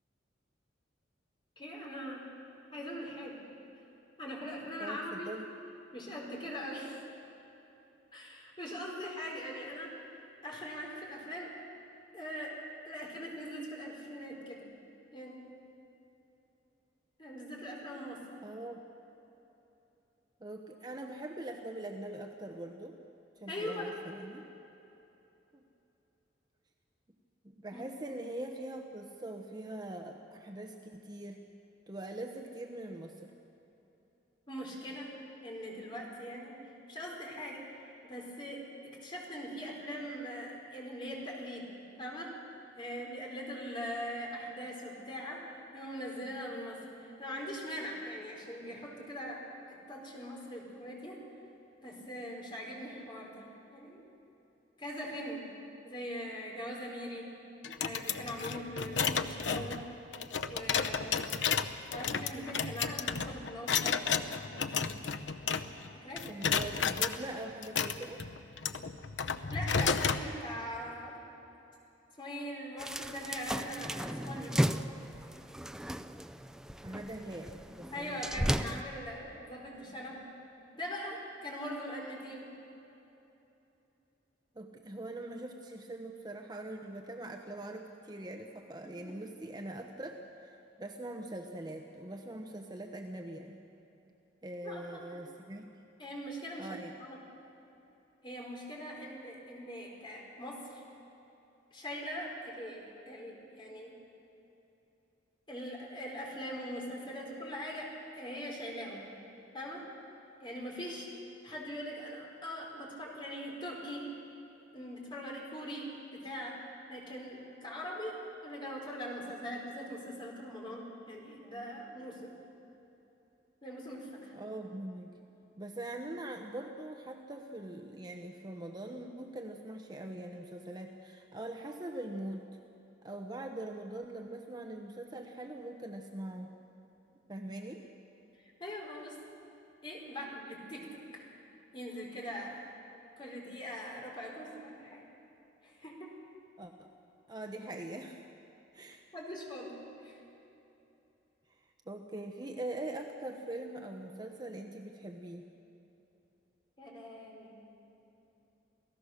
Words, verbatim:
اوكي، انا عايزه اقول حاجه. انا في الافلام اه العربي اتفضلي. مش قد كده أوي. مش قصدي حاجه يعني، انا اخري معاك في الافلام. آه لا، كانت نزلت في الالفينات كده يعني، بالذات الافلام المصري. اه اوكي، انا بحب الافلام الاجنبي اكتر برضو عشان تبقي ايوه. عارفة يعني. بحس ان هي فيها قصة وفيها احداث كتير، تبقى ألذ كتير من المصري. المشكله ان دلوقتي يعني، مش قصدي حاجه، بس اكتشفت ان في افلام آه، يعني اللي هي التقليد، فاهمه؟ آه، بيقلدوا الاحداث وبتاع، يقوموا منزلينها بالمصري. انا ما عنديش مانع يعني، عشان بيحطوا كده التاتش المصري والكوميديا، بس آه، مش عاجبني الحوار ده يعني. كذا فيلم زي جوازة ميري، آه، اللي كانوا عاملينه في في الشيخ، وعارفة فيلم تاني كان عامل مرتبط بالأسرة، فاكراه؟ اللي هو الحدوتة او حاجة زي كده. لا، فيلم بتاع، اسمه ايه الممثل ده اللي عامل أطفال؟ حمادة هلال بس. أيوة، كان عامل ضابط بشنب. ده بقى كانوا برضه مقلدين. اوكي، هو انا ما شفتش الفيلم بصراحة، انا مش بتابع افلام عربي كتير يعني، فق يعني بصي انا اكتر بسمع مسلسلات وبسمع مسلسلات اجنبي يعني. لا أه أصلا، سمعت. هي المشكلة مش اه يعني. الحوار، هي المشكلة إن إن كمصر شايلة ال... ال... يعني ال... الأفلام والمسلسلات وكل حاجة هي شايلاهم، فاهمة؟ يعني مفيش حد بيقول لك أنا آه بتفرج يعني تركي، بتفرج على كوري بتاع، لكن كعربي يقول لك أنا بتفرج على مسلسلات، بالذات مسلسلات رمضان، يعني ده موسم زي موسم الفاكهة. اه فهمك. بس يعني انا برضو حتى في ال... يعني في رمضان ممكن ما اسمعش قوي يعني مسلسلات، او على حسب المود، او بعد رمضان لما اسمع ان المسلسل حلو ممكن اسمعه. فاهماني؟ أيوة، ما هو بص، إيه بقى بالتيك توك ينزل كده كل دقيقة ربع جزء ولا حاجة. اه اه دي حقيقة. محدش فاضي. اوكي، في ايه إيه اكتر فيلم او مسلسل انتي بتحبيه؟ يا لهوي،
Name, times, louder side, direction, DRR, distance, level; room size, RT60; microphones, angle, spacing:
voice 1, 1.6-2.2 2.7-3.4 4.2-5.3 5.9-7.0 8.1-9.9 10.4-11.5 12.1-12.5 12.8-14.7 15.1-15.4 17.2-18.4 23.5-24.0 27.7-27.8 34.5-35.1 35.4-36.6 36.9-41.7 42.0-42.3 42.8-45.4 45.7-49.4 49.7-51.2 51.8-53.5 53.7-54.0 54.8-55.5 55.8-57.3 57.8-59.8 60.5-61.2 61.9-64.2 65.9-66.3 69.5-71.2 72.2-74.8 77.9-80.2 80.7-82.5 88.8-89.1 94.6-95.2 96.0-97.2 98.2-100.8 101.7-103.9 105.5-109.1 109.5-109.8 110.4-111.1 111.4-114.0 114.7-116.6 116.9-118.2 118.4-122.3 123.6-124.3 138.6-139.2 139.8-141.2 141.7-142.7 143.2-145.0 145.6-146.1 149.1-150.2 156.8-157.6, equal, 25° left, -1 dB, 4.4 m, -42 dB
voice 2, 4.8-5.5 18.4-18.8 20.4-23.0 23.4-24.4 25.5-25.6 27.4-31.4 31.9-33.3 66.3-68.2 76.8-78.8 84.5-93.6 94.4-95.7 96.6-96.9 124.3-125.1 125.6-132.5 133.0-136.5 137.3-137.8 146.6-146.9 147.3-148.2 148.7-149.0 151.9-155.4, right 1 dB, 20° right, 3 dB, 0.9 m, -42 dB
sound 1, 57.6-65.9 66.2-67.2 67.6-70.2, left 6 dB, 75° left, 0.8 m, -32 dB
sound 2, 72.8-78.8, equal, 5° right, 0.4 m, -35 dB
28.0 x 17.0 x 6.5 m, 3.0 s
head